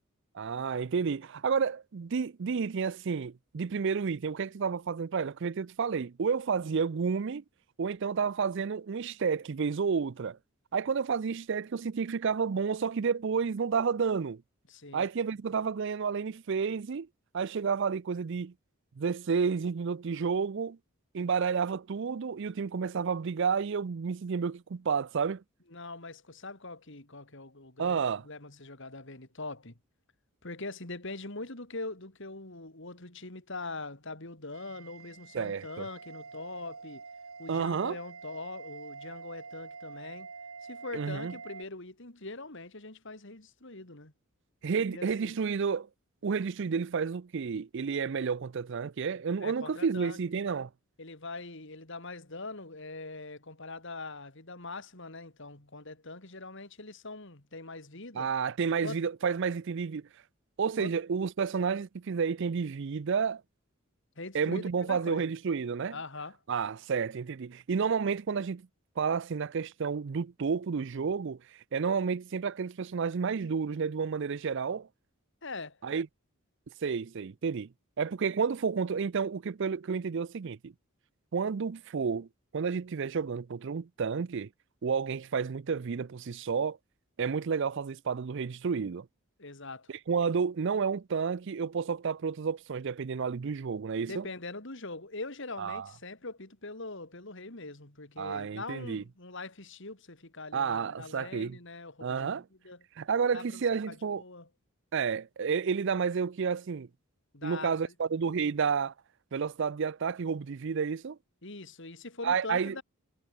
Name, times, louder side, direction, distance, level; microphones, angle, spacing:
voice 1, 0.3-7.4 7.8-10.4 10.7-14.4 14.9-17.1 17.3-18.5 19.0-20.8 21.1-25.4 27.8-28.2 35.3-35.9 37.5-38.0 40.9-41.3 44.6-45.9 46.2-50.7 58.1-60.1 60.6-63.4 64.3-66.0 66.5-68.6 69.0-71.4 71.7-74.9 75.8-76.1 76.8-77.7 78.0-80.7 81.3-82.3 82.5-84.5 84.8-86.8 87.2-89.1 90.1-94.2 95.6-95.8 98.2-99.0 100.5-101.6 102.0-102.4 103.0-104.2 104.9-106.9 107.4-108.9 109.3-111.2 112.2-112.7, right 6 dB, 55° right, 0.4 m, -30 dB
voice 2, 14.7-15.1 25.7-29.8 30.4-37.0 37.4-40.3 40.6-44.1 44.7-45.4 49.4-50.2 51.0-58.3 58.8-59.0 60.8-60.9 64.2-65.3 65.9-66.4 75.4-75.8 89.4-89.9 94.0-102.8 103.3-104.5 107.3-107.9 111.4-112.8, left 3 dB, 60° left, 3.1 m, -42 dB
sound 1, 34.5-41.6, right 5 dB, 85° right, 2.6 m, -46 dB
head